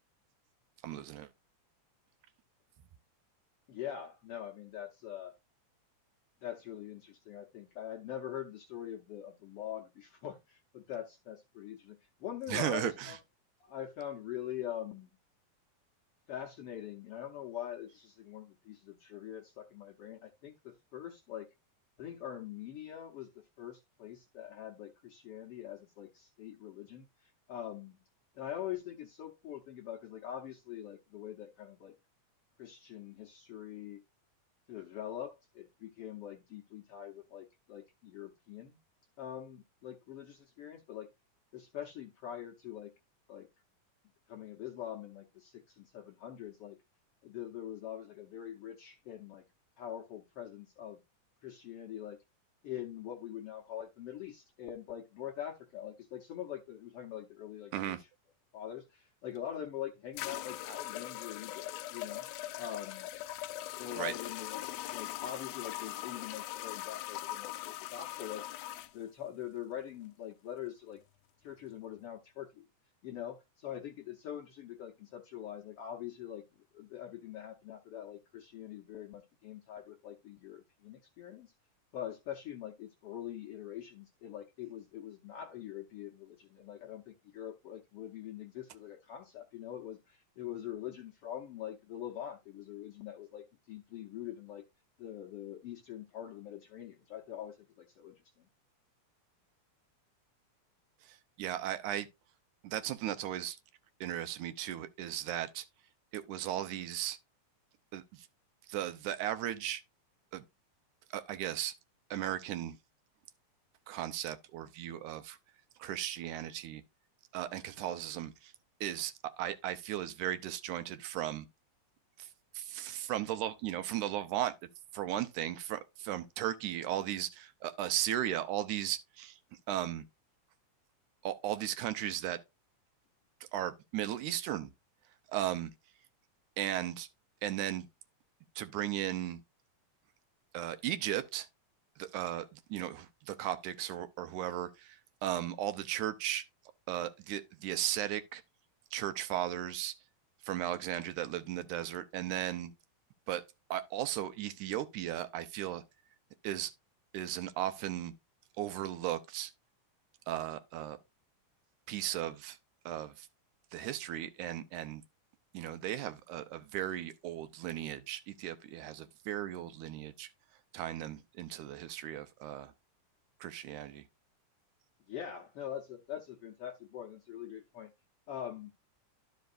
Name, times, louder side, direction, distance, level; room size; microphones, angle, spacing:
voice 1, 0.8-1.3 12.5-13.2 57.7-58.0 64.0-64.1 101.4-102.1 102.6-103.6 104.0-105.6 106.1-107.2 107.9-108.3 108.7-109.8 110.3-110.4 111.1-111.7 112.1-112.8 113.9-115.4 115.8-116.8 117.3-118.5 118.8-119.1 119.4-121.5 122.2-122.3 122.5-124.5 124.9-129.4 129.7-130.0 131.2-132.4 133.5-134.7 135.3-135.7 136.6-137.1 137.4-137.9 138.6-139.4 140.5-141.5 142.0-146.4 146.9-148.4 148.9-149.9 150.5-152.7 153.3-153.4 153.7-155.8 156.4-156.7 157.1-158.1 158.6-159.5 160.3-161.0 161.9-162.6 162.9-163.3 163.7-165.0 165.5-170.3 170.7-172.7 173.4-174.0, right 12 dB, 80° right, 2.2 m, -36 dB
voice 2, 3.7-5.3 6.4-13.2 13.6-15.1 16.3-21.5 22.0-23.3 23.6-28.0 28.3-31.9 32.6-34.0 34.7-38.8 39.2-41.1 41.5-42.9 43.3-43.5 44.3-46.8 47.2-49.4 49.8-51.0 51.4-52.2 52.6-58.1 58.5-62.3 62.6-63.1 63.8-64.6 64.9-68.5 68.9-71.0 71.4-72.6 73.0-76.4 76.7-81.5 81.9-94.6 95.0-98.5 175.1-177.9 178.3-178.7, left 11 dB, 70° left, 1.4 m, -43 dB
sound 1, 59.4-59.5 60.2-68.9, left 15 dB, 90° left, 1.5 m, -41 dB
12.5 x 5.2 x 2.5 m
omnidirectional pair, 3.5 m